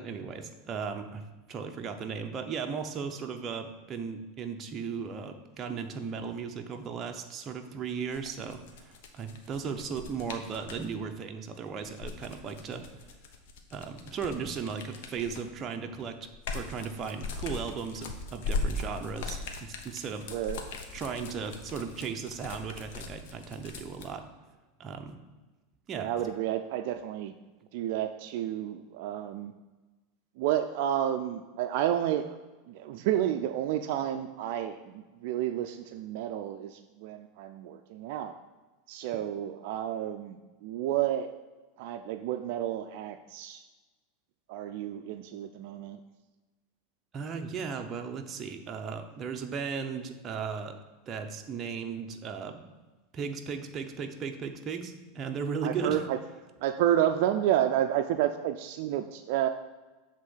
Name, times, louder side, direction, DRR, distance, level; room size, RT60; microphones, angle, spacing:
voice 1, 0.0-12.9 13.7-16.3 16.5-20.3 20.9-24.3 24.8-25.2 25.9-26.3 47.1-50.8 51.1-52.7 53.1-56.0, right 6 dB, 30° right, 4 dB, 0.7 m, -36 dB
sound 1, 8.1-10.9 11.8-15.6 16.0-24.1, left 3 dB, 70° left, 1.0 m, -39 dB
voice 2, 20.3-20.6 25.9-27.3 27.7-29.5 30.4-32.4 32.7-38.3 38.9-41.3 41.8-43.6 44.5-46.0 55.6-56.2 56.6-59.5, right 11 dB, 60° right, 8 dB, 0.4 m, -30 dB
7.4 x 3.6 x 6.3 m, 1.2 s
supercardioid pair, 135°, 0 cm